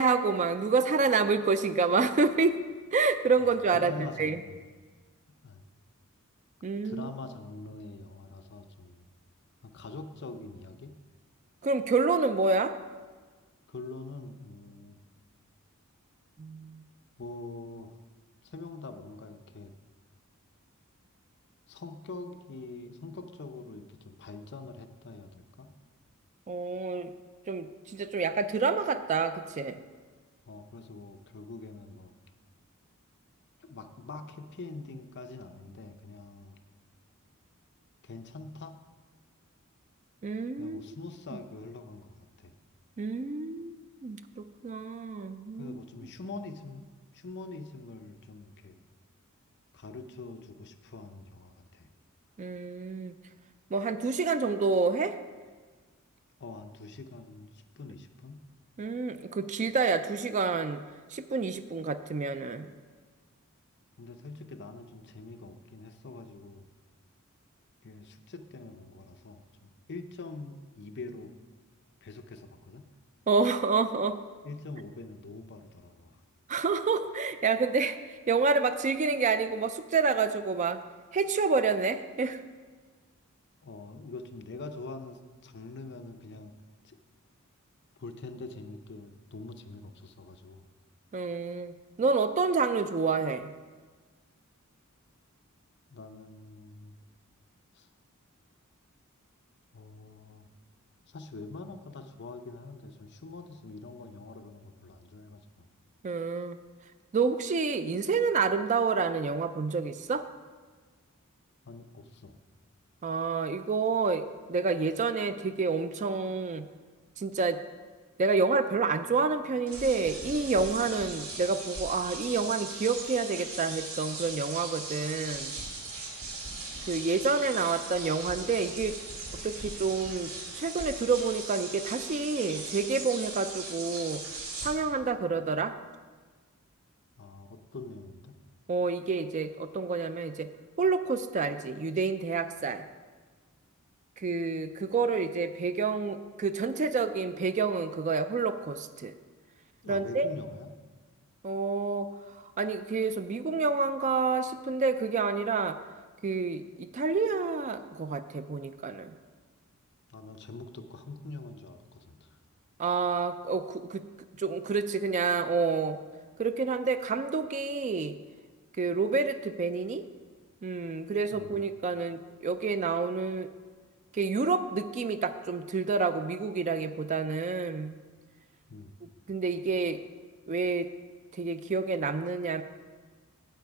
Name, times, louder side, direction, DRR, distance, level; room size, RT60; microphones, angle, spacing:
voice 1, 0.0-2.6 2.9-4.4 6.6-7.1 11.6-12.8 16.4-16.8 26.5-27.1 27.5-29.8 40.2-40.8 43.0-45.8 52.4-53.1 53.7-55.2 58.8-60.8 61.1-62.7 73.3-74.2 76.5-80.8 81.1-82.4 91.1-93.5 106.0-106.6 107.1-110.2 113.0-116.7 117.2-117.6 118.2-125.5 126.8-129.0 129.4-134.2 134.6-135.8 138.7-140.5 140.8-142.8 144.2-149.1 149.9-150.3 151.4-155.8 156.2-159.2 162.8-164.0 164.4-166.0 166.4-168.2 168.8-170.1 170.6-173.5 174.1-178.0 179.0-180.0 180.5-180.9 181.3-182.6, right 4 dB, 35° right, 11 dB, 0.4 m, -28 dB
voice 2, 3.7-4.6 5.4-5.6 6.8-9.1 9.6-11.0 13.7-15.0 17.2-18.0 18.4-19.7 21.7-25.7 30.5-32.1 33.6-36.5 38.0-38.7 40.6-42.5 45.6-48.8 49.7-51.9 56.4-58.4 64.0-66.7 67.8-71.3 72.0-72.9 74.4-76.2 83.6-86.5 86.8-87.0 88.0-90.7 95.9-97.0 97.7-97.9 99.7-100.5 101.1-105.7 111.7-112.4 137.2-138.4 149.8-150.7 160.1-162.3 171.3-171.5 178.7-178.9, left 3 dB, 50° left, 8 dB, 0.6 m, -44 dB
sound 1, 119.7-134.7, right 3 dB, 85° right, 2.0 m, -39 dB
9.1 x 7.9 x 4.7 m, 1.4 s
head